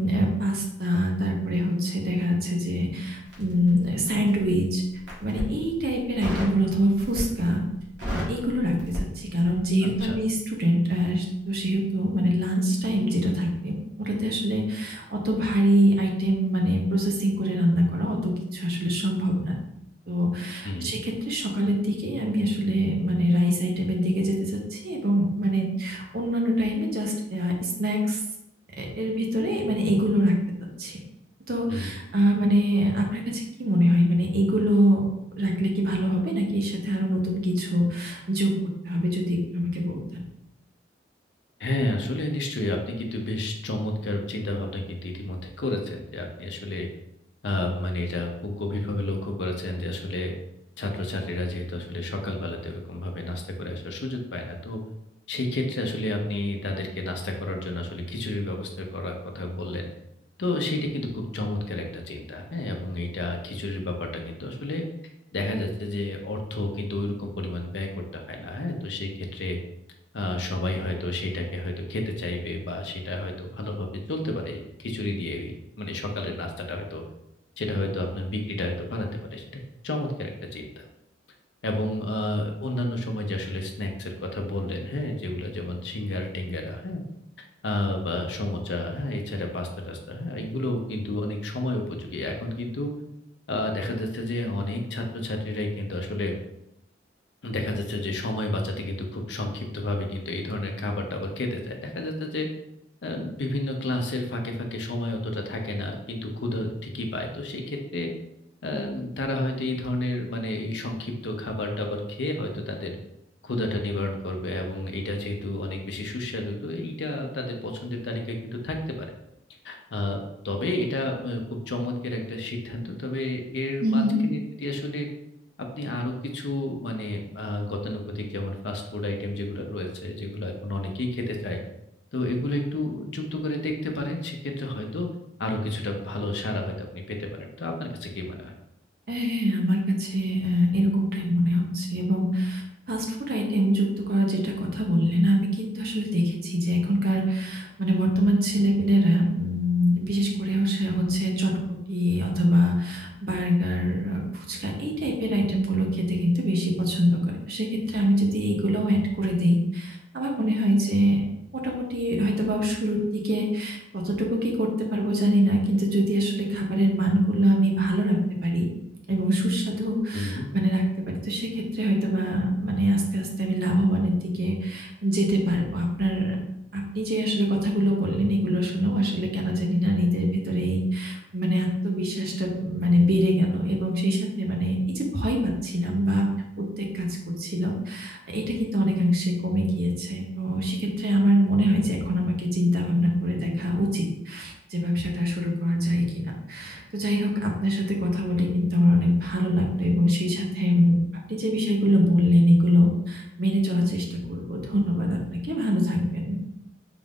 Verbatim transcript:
অ্যা pasta তারপরে হচ্ছে দেখা যাচ্ছে যে উম স্যান্ডউইচ মানে এই টাইপের আইটেমগুলো অথবা ফুচকা এগুলো রাখতে চাচ্ছি। কারণ যেহেতু আচ্ছা। আমি স্টুডেন্ট আ তো সেহেতু মানে লাঞ্চ টাইম যেটা থাকবে ওটাতে আসলে অত ভারী আইটেম মানে প্রসেসিং করে রান্না করা অত কিছু আসলে সম্ভব না। তো হুম, সেক্ষেত্রে সকালের দিকেই আমি আসলে মানে রাইস আইটেমের দিকে যেতে চাচ্ছি এবং মানে অন্যান্য টাইমে জাস্ট আ স্ন্যাকস এ এর ভিতরে মানে এগুলো রাখতে চাচ্ছি। তো হুম। আ মানে আপনার কাছে কি মনে হয়? মানে এগুলো রাখলে কি ভালো হবে? নাকি এর সাথে আরো নতুন কিছু যোগ করতে হবে? যদি একটু আমাকে বলতেন। হ্যাঁ, আসলে নিশ্চয়ই আপনি কিন্তু বেশ চমৎকার চিন্তাভাবনা কিন্তু ইতিমধ্যে করেছেন যে আপনি আসলে আ মানে এটা খুব গভীরভাবে লক্ষ্য করেছেন যে আসলে ছাত্রছাত্রীরা যেহেতু আসলে সকালবেলাতে ওরকমভাবে নাস্তা করে আসার সুযোগ পায় না। তো সেই ক্ষেত্রে আসলে আপনি তাদেরকে নাস্তা করার জন্য আসলে খিচুড়ির ব্যবস্থা করার কথা বললেন। তো সেইটা কিন্তু খুব চমৎকার একটা চিন্তা। হ্যাঁ? এবং এইটা খিচুড়ির ব্যাপারটা কিন্তু আসলে দেখা যাচ্ছে যে অর্থ কিন্তু ঐরকম পরিমাণ ব্যয় করতে হয় না। হ্যাঁ? তো সেই ক্ষেত্রে আ সবাই হয়তো সেটাকে হয়তো খেতে চাইবে বা সেটা হয়তো ভালোভাবে চলতে পারে। খিচুড়ি দিয়েই মানে সকালের নাস্তাটা হয়তো সেটা হয়তো আপনার বিক্রিটা হয়তো বাড়াতে পারে। সেটা চমৎকার একটা চিন্তা। এবং আ অন্যান্য সময় যে আসলে স্ন্যাকস এর কথা বললেন, হ্যাঁ? যেগুলো যেমন সিঙ্গারা-টিঙ্গারা, হ্যাঁ? আ বা সমোচা, হ্যাঁ? এছাড়া পাস্তা-টাস্তা, হ্যাঁ? এগুলোও কিন্তু অনেক সময় উপযোগী। এখন কিন্তু আ দেখা যাচ্ছে যে অনেক ছাত্রছাত্রীরাই কিন্তু আসলে দেখা যাচ্ছে যে সময় বাঁচাতে কিন্তু খুব সংক্ষিপ্তভাবে কিন্তু এই ধরনের খাবার-টাবার খেতে চায়। দেখা যাচ্ছে যে আ বিভিন্ন ক্লাসের ফাঁকে, ফাঁকে সময় অতটা থাকে না। কিন্তু ক্ষুধা ঠিকই পায়। তো সেই ক্ষেত্রে আ তারা হয়তো এই ধরনের মানে এই সংক্ষিপ্ত খাবার-টাবার খেয়ে হয়তো তাদের ক্ষুধাটা নিবারণ করবে এবং এইটা যেহেতু অনেক বেশি সুস্বাদু তো এইটা তাদের পছন্দের তালিকায় কিন্তু থাকতে পারে। আ তবে এটা আ খুব চমৎকার একটা সিদ্ধান্ত। তবে এর হু, হু। মাঝখানে যদি আসলে আপনি আরো কিছু মানে আ গতানুগতিক যেমন ফাস্ট ফুড আইটেম যেগুলো রয়েছে, যেগুলো এখন অনেকেই খেতে চায়। তো এগুলো একটু যুক্ত করে দেখতে পারেন। সেক্ষেত্রে হয়তো আরো কিছুটা ভালো সাড়া হয়তো আপনি পেতে পারেন। তো আপনার কাছে কি মনে হয়? হ্যাঁ, হ্যাঁ, আমার কাছে অ্যা এরকমটাই মনে হচ্ছে এবং ফাস্ট ফুড আইটেম যুক্ত করার যেটা কথা বললেন, আমি কিন্তু আসলে দেখেছি যে এখনকার মানে বর্তমান ছেলেপেলেরা উম বিশেষ করে হচ্ছে হচ্ছে চটপটি অথবা বার্গার, আ ফুচকা এই টাইপের আইটেমগুলো খেতে কিন্তু বেশি পছন্দ করে। সেক্ষেত্রে আমি যদি এইগুলোও এড করে দেই, আমার মনে হয় যে মোটামুটি হয়তোবা শুরুর দিকে কতটুকু কি করতে পারবো জানি না। কিন্তু যদি আসলে খাবারের মানগুলো আমি ভালো রাখতে পারি এবং সুস্বাদু হুম, মানে রাখতে পারি। তো সেক্ষেত্রে হয়তোবা মানে আস্তে, আস্তে আমি লাভবানের দিকে যেতে পারবো। আপনার আপনি যে আসলে কথাগুলো বললেন এগুলো শুনেও আসলে কেন জানি না নিজের ভেতরে এই মানে আত্মবিশ্বাসটা মানে বেড়ে গেল এবং সেই সাথে মানে এই যে ভয় পাচ্ছিলাম বা উদ্বেগ কাজ করছিল, এটা কিন্তু অনেকাংশে কমে গিয়েছে। তো সেক্ষেত্রে আমার মনে হয় যে এখন আমাকে চিন্তা ভাবনা করে দেখা উচিত যে ব্যবসাটা শুরু করা যায় কিনা। তো যাই হোক আপনার সাথে কথা বলে কিন্তু আমার অনেক ভালো লাগলো এবং সেই সাথে উম আপনি যে বিষয়গুলো বললেন এগুলো মেনে চলার চেষ্টা করব। ধন্যবাদ আপনাকে। ভালো থাকবেন।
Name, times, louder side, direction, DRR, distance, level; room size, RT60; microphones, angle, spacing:
voice 1, 0.0-4.8 5.2-7.6 8.1-19.6 20.1-28.2 28.8-31.0 31.5-35.0 35.4-38.5 38.8-40.0 123.8-124.2 139.1-151.5 151.9-157.2 157.5-161.3 161.5-168.7 169.1-170.8 171.2-176.4 176.7-186.3 186.6-196.2 196.5-201.0 201.3-206.4, equal, 55° right, 0 dB, 0.7 m, -24 dB
Crackle, 3.3-4.4 4.9-5.5 6.2-6.6 7.0-7.5 7.8-9.7 9.9-10.2, equal, 75° right, 1.3 m, -32 dB
voice 2, 20.6-21.0 31.7-31.9 41.6-46.9 47.4-50.3 50.8-54.8 55.3-59.9 60.4-64.8 65.3-69.6 70.1-77.0 77.6-79.5 79.8-80.8 81.6-87.0 87.4-92.9 93.5-96.4 97.4-102.5 103.0-108.1 108.6-113.0 113.4-119.1 119.6-120.2 120.4-125.1 125.8-131.6 132.1-135.1 135.4-138.5 170.1-170.5, left 1 dB, 75° left, 3 dB, 0.6 m, -31 dB
3.8 x 2.4 x 3.5 m, 0.82 s
head